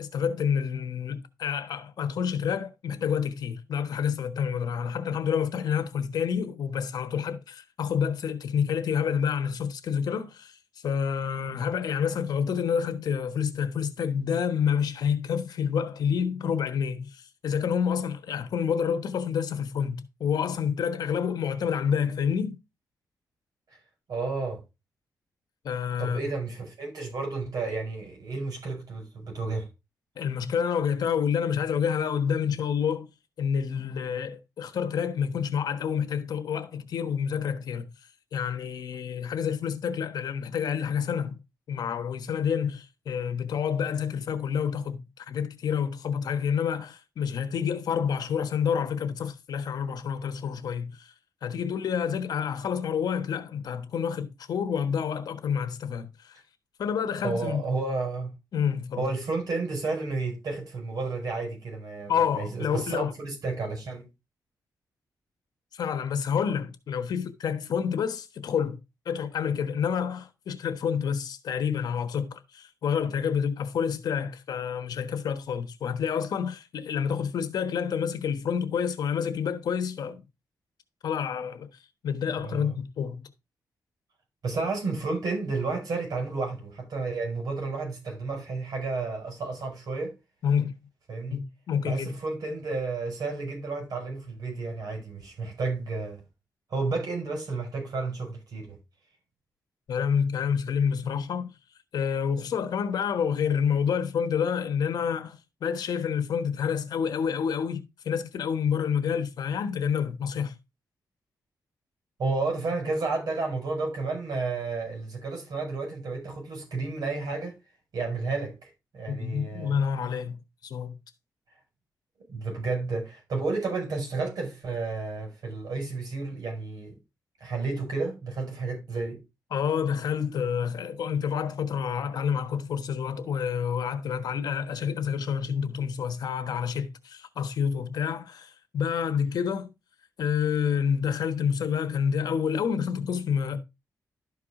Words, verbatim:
استفدت ان ال- آه، آه، ما ادخلش تراك محتاج وقت كتير. ده اكتر حاجه استفدتها من الموضوع. انا حتى الحمد لله مفتوح لي ان انا ادخل تاني وبس على طول، حتى اخد بقى تكنيكاليتي وهبعد بقى عن السوفت سكيلز وكده. فهبقى يعني مثلا غلطتي ان انا دخلت فول ستاك. فول ستاك ده ما مش هيكفي الوقت ليه بربع جنيه، اذا كان هم اصلا هتكون المبادره تخلص وانت لسه في الفرونت، وهو اصلا التراك اغلبه معتمد على الباك، فاهمني؟ اه. طب ايه ده؟ مش فهمتش برضو انت يعني ايه المشكله كنت بت- بتواجهها؟ المشكله اللي انا واجهتها واللي انا مش عايز اواجهها بقى قدام ان شاء الله، ان ال- اختار تراك ما يكونش معقد قوي، محتاج ط- وقت كتير ومذاكره كتير. يعني حاجه زي الفول ستاك لا، ده محتاج اقل حاجه سنه، مع والسنه دي آه، بتقعد بقى تذاكر فيها كلها وتاخد حاجات كتيره وتخبط حاجات كتير. انما مش هتيجي في اربع شهور عشان ندور على فكره بتصفصف في الاخر على اربع شهور او ثلاث شهور شويه. هتيجي تقول لي هذاكر هخلص مع رواد، لا انت هتكون واخد شهور وهتضيع وقت اكتر ما هتستفاد. فانا بقى دخلت هو زي ما- هو امم هو اتفضل. الفرونت اند سهل انه يتاخد في المبادره دي عادي كده، ما ما اه يس- لو بس صعب لو فول ستاك علشان. فعلا، بس هقول لك لو في تراك فرونت بس ادخل ادخل اعمل كده، انما مفيش تراك فرونت بس تقريبا على ما اتذكر، واغلب التراكات بتبقى فول ستاك، فمش هيكفي الوقت خالص. وهتلاقي اصلا ل- لما تاخد فول ستاك لا انت ماسك الفرونت كويس ولا ماسك الباك كويس، فطلع متضايق اكتر من انت اه. مبسوط. بس انا حاسس ان الفرونت اند الواحد سهل يتعامل لوحده، حتى يعني المبادره الواحد يستخدمها في حاجه اصلا اصعب شويه. ممكن فاهمني؟ ممكن بحس جدا. الفرونت اند سهل جدا الواحد يتعلمه في البيت، يعني عادي مش محتاج. هو الباك اند بس اللي محتاج فعلا شغل كتير يعني. كلام كلام سليم بصراحة. آه، وخصوصا كمان بقى غير الموضوع الفرونت ده، ان انا بقيت شايف ان الفرونت اتهرس قوي قوي قوي قوي في ناس كتير قوي من بره المجال، فيعني تجنبه نصيحة. هو اه ده فعلا كذا عدى قال على الموضوع ده، وكمان آه، الذكاء الاصطناعي دلوقتي انت بقيت تاخد له سكرين من اي حاجه يعملها لك يعني. الله ينور عليك، بالظبط. ده بجد. طب قولي، طب انت اشتغلت في آه، في الاي سي بي سي يعني؟ حليته كده؟ دخلت في حاجات زي؟ اه دخلت، آه، كنت قعدت فترة اتعلم على كود فورسز، وقعدت وقعدت بقى اتعلم أشاك- اذاكر شوية من شيت الدكتور مستوى سعد على شيت اسيوط وبتاع. بعد كده آه، دخلت المسابقة. كان ده أول أول ما دخلت القسم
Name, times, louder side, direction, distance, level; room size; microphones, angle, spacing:
voice 1, 0.0-10.6 10.8-22.6 25.6-26.2 30.2-33.1 33.4-37.9 38.3-41.4 41.7-51.1 51.4-56.4 56.8-57.6 58.5-59.1 62.1-63.1 65.7-68.8 69.0-80.2 81.0-81.7 82.0-83.2 90.4-90.7 91.3-92.1 99.9-101.5 101.9-110.5 119.1-121.0 129.5-139.7 140.2-143.6, left 7 dB, 80° left, 1.2 m, -28 dB
voice 2, 24.1-24.6 26.0-29.7 57.2-58.3 59.0-64.1 82.4-82.7 84.4-90.1 91.1-91.4 91.8-96.2 96.7-98.8 112.2-117.6 117.9-119.8 122.3-127.0 127.4-129.2, right 3 dB, 70° right, 5.2 m, -31 dB
12.5 x 4.8 x 3.6 m
wide cardioid pair, 125°, 7 cm